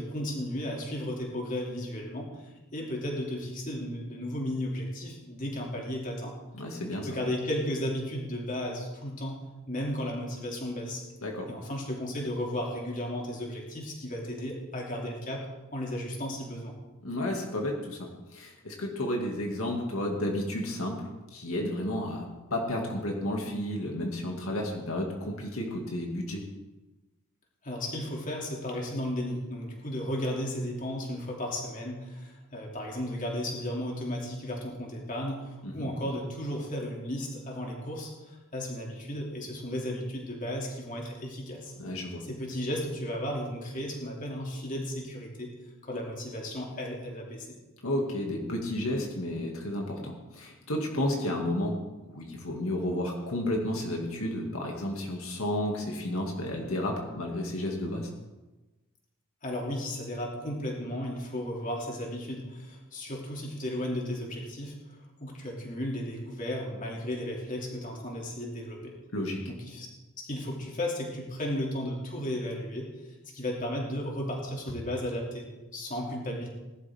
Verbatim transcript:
continuer à suivre tes progrès visuellement et peut-être de te fixer de, de nouveaux mini-objectifs dès qu'un palier est atteint. Ouais, c'est bien Tu peux ça. garder quelques habitudes de base tout le temps, même quand la motivation baisse. D'accord. Et enfin, je te conseille de revoir régulièrement tes objectifs, ce qui va t'aider à garder le cap en les ajustant si besoin. Ouais, c'est pas bête tout ça. Est-ce que tu aurais des exemples, toi, d'habitudes simples qui aident vraiment à pas perdre complètement le fil, même si on traverse une période compliquée côté budget? Alors, ce qu'il faut faire, c'est pas rester dans le déni. Donc, du coup, de regarder ses dépenses une fois par semaine. Euh, par exemple, de garder ce virement automatique vers ton compte épargne ou Mhm. encore de toujours faire une liste avant les courses. Là, c'est une habitude et ce sont des habitudes de base qui vont être efficaces. Ouais, je vois. Ces petits gestes, tu vas voir, ils vont créer ce qu'on appelle un filet de sécurité quand la motivation, elle, elle va baisser. Ok, des petits gestes, mais très importants. Toi, tu penses qu'il y a un moment où il vaut mieux revoir complètement ses habitudes, par exemple si on sent que ses finances, ben, elles dérapent malgré ses gestes de base? Alors oui, ça dérape complètement, il faut revoir ses habitudes, surtout si tu t'éloignes de tes objectifs ou que tu accumules des découvertes malgré les réflexes que tu es en train d'essayer de développer. Donc Logique. il f- ce qu'il faut que tu fasses, c'est que tu prennes le temps de tout réévaluer, ce qui va te permettre de repartir sur des bases adaptées, sans culpabilité.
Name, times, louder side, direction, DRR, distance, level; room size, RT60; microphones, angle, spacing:
voice 1, 0.0-6.3 7.1-9.4 9.7-11.0 11.5-16.7 27.6-41.7 42.3-45.5 45.8-47.5 59.4-68.9 69.5-69.9 70.2-72.9 73.3-76.5, left 1 dB, 40° left, -1 dB, 2.9 m, -34 dB
voice 2, 6.5-7.1 11.2-11.5 17.0-22.3 22.5-26.4 35.6-35.9 41.8-42.2 47.8-51.8 52.1-58.1 69.1-69.4, left 1 dB, 85° left, 0 dB, 2.4 m, -32 dB
19.5 x 12.0 x 3.7 m, 1.1 s
head